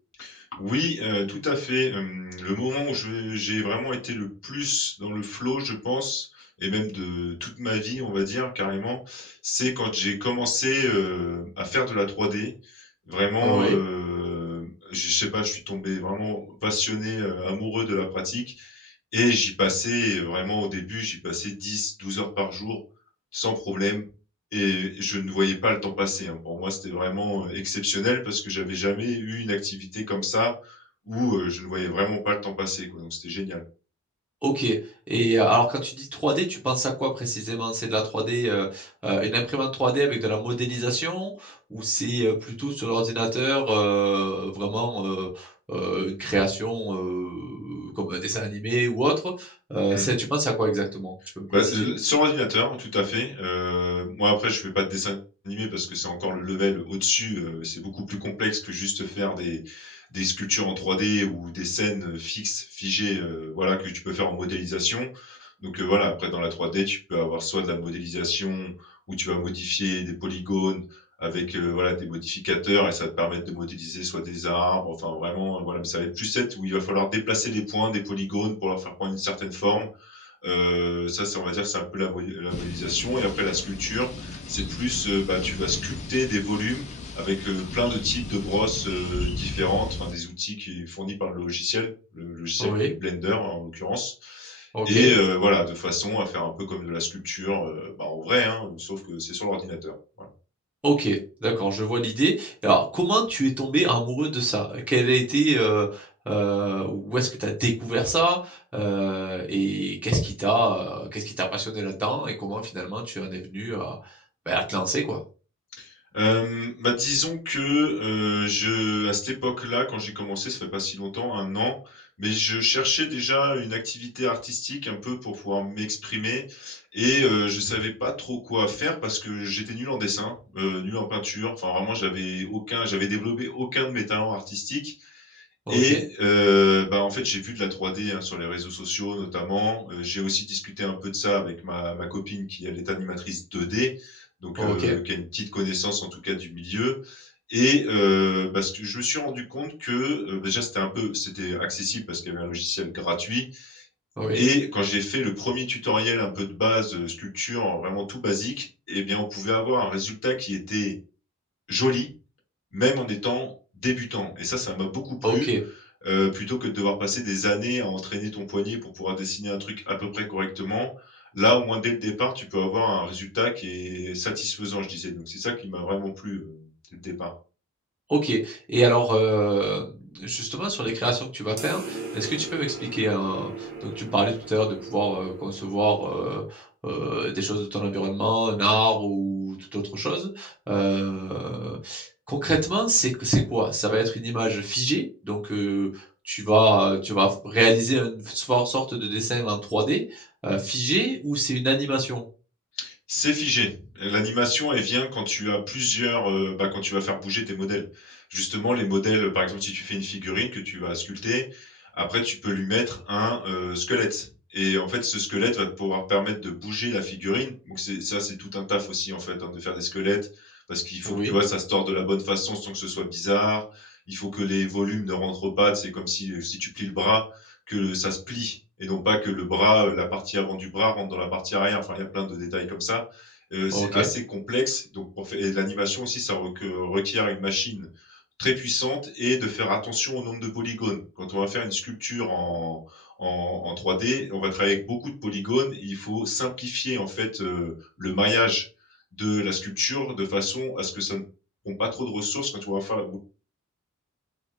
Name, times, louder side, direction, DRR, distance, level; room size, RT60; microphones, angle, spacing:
voice 1, 0.2-22.8 23.3-24.0 24.5-30.8 31.1-33.6 49.9-50.1 51.5-55.2 55.4-86.8 87.1-99.9 100.2-100.3 115.8-135.4 135.7-153.8 154.3-160.9 161.7-162.1 162.7-163.5 163.8-165.5 166.0-177.4 202.8-247.7 248.0-248.6 249.2-251.2 251.6-253.2, left 2 dB, 65° left, -2 dB, 1.1 m, -27 dB
voice 2, 13.4-13.8 34.4-34.7 35.1-51.8 92.6-92.9 94.7-95.1 100.8-114.1 114.5-115.2 135.7-136.0 144.6-145.0 154.2-154.4 165.2-165.6 178.1-202.2 221.0-221.3 233.7-234.1, right 1 dB, 5° right, -3 dB, 0.8 m, -25 dB
sound 1, 82.5-90.1, left 3 dB, 35° left, 0.3 m, -35 dB
sound 2, 181.6-186.4, right 3 dB, 45° right, 0.8 m, -38 dB
3.2 x 2.9 x 2.3 m, 0.33 s
head